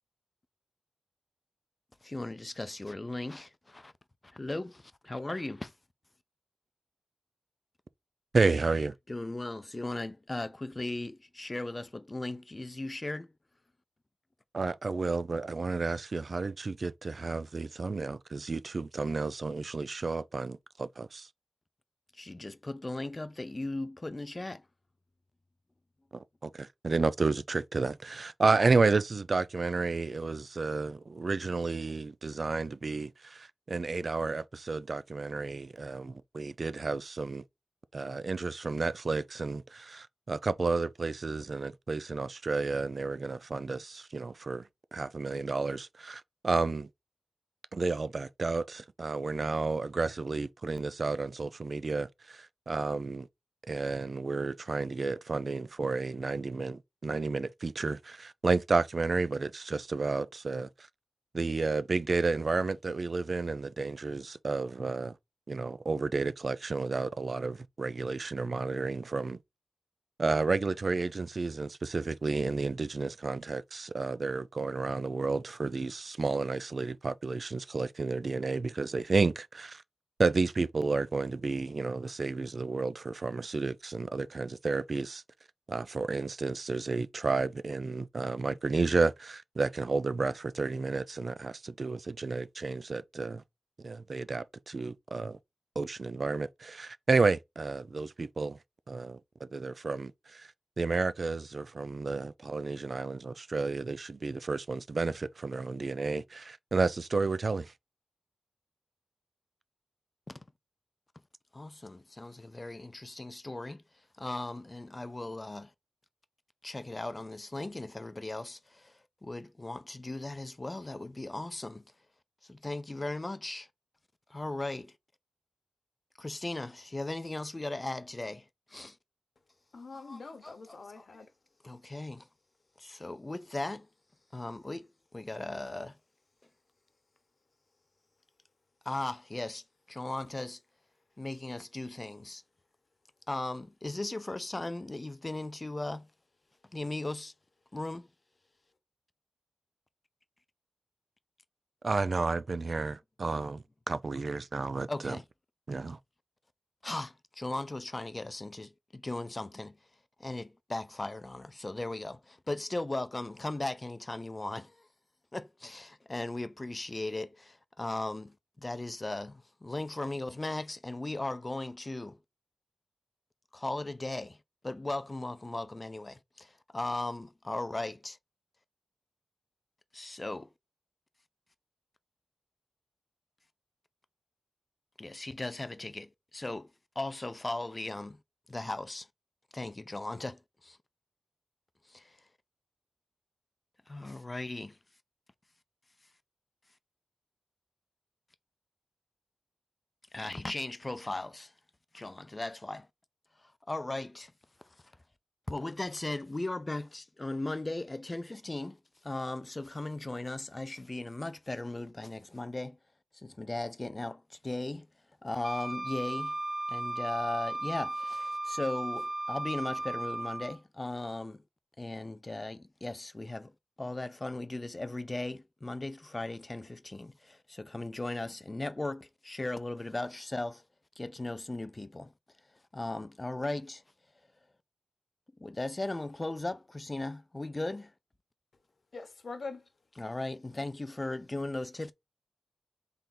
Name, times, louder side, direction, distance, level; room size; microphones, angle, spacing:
voice 1, 2.0-3.9 4.2-5.7 9.1-13.3 22.2-24.6 110.3-110.4 111.5-113.8 114.2-115.7 116.6-121.8 122.4-123.7 124.3-124.9 126.2-129.0 130.1-130.5 131.6-132.3 132.8-133.9 134.3-134.9 135.1-136.0 138.9-139.6 139.9-140.6 141.2-142.4 143.3-146.1 146.7-147.3 147.7-148.1 154.9-155.2 156.8-159.8 160.2-164.8 165.3-172.2 173.5-174.4 174.6-178.2 179.9-180.5 185.0-186.7 187.0-188.2 188.5-189.1 189.5-190.8 191.9-192.1 193.9-194.8 200.1-201.5 201.9-202.9 203.7-204.3 205.5-208.8 209.0-212.8 213.1-214.9 215.2-216.4 216.7-221.4 221.8-223.5 223.8-230.6 231.0-232.1 232.7-233.8 235.4-237.9 240.0-241.9, left 2 dB, 30° left, 0.5 m, -37 dB
voice 2, 8.3-8.9 14.5-21.3 26.1-37.4 37.9-44.7 44.9-46.9 47.7-53.3 53.7-60.9 61.3-65.1 65.5-69.4 70.2-79.8 80.2-85.2 85.7-93.4 93.8-95.4 95.8-98.6 98.9-107.7 151.8-155.2 155.7-156.0, right 3 dB, 60° right, 0.3 m, -31 dB
voice 3, 129.7-131.3 238.9-239.7, left 4 dB, 75° left, 1.1 m, -44 dB
Wind instrument woodwind instrument, 215.4-220.6, right 2 dB, 15° right, 0.7 m, -35 dB
3.8 x 3.3 x 4.1 m
wide cardioid pair, 95°, 0 cm